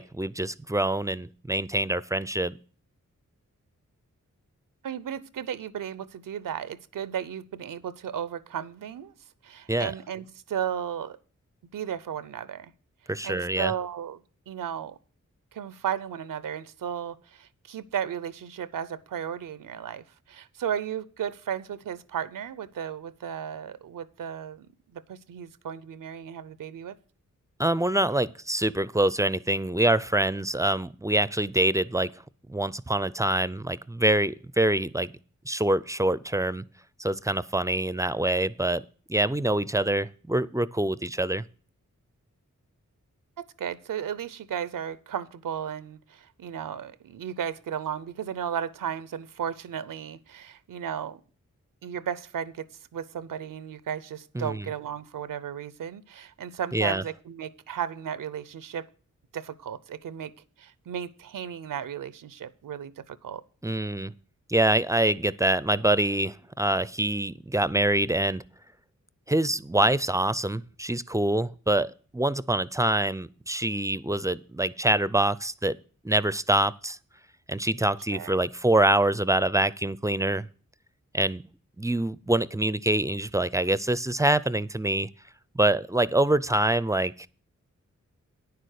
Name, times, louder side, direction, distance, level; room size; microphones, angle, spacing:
voice 1, 0.0-2.5 9.7-9.9 13.1-13.7 27.6-32.1 32.5-35.1 35.5-36.6 37.0-38.8 39.1-41.4 54.3-54.7 56.7-57.0 63.6-64.1 64.5-68.4 69.3-75.8 76.0-77.0 77.5-80.5 81.1-81.4 81.8-85.1 85.5-87.3, right 1 dB, 10° right, 0.4 m, -25 dB
voice 2, 4.8-9.1 9.4-11.2 11.7-12.7 13.2-14.2 14.5-15.0 15.5-24.7 24.9-26.9 43.4-51.2 51.8-52.7 52.9-58.9 59.3-60.3 60.6-63.8 78.1-78.3, right 8 dB, 90° right, 0.6 m, -34 dB
9.6 x 6.8 x 6.4 m
cardioid pair, 45°, 32 cm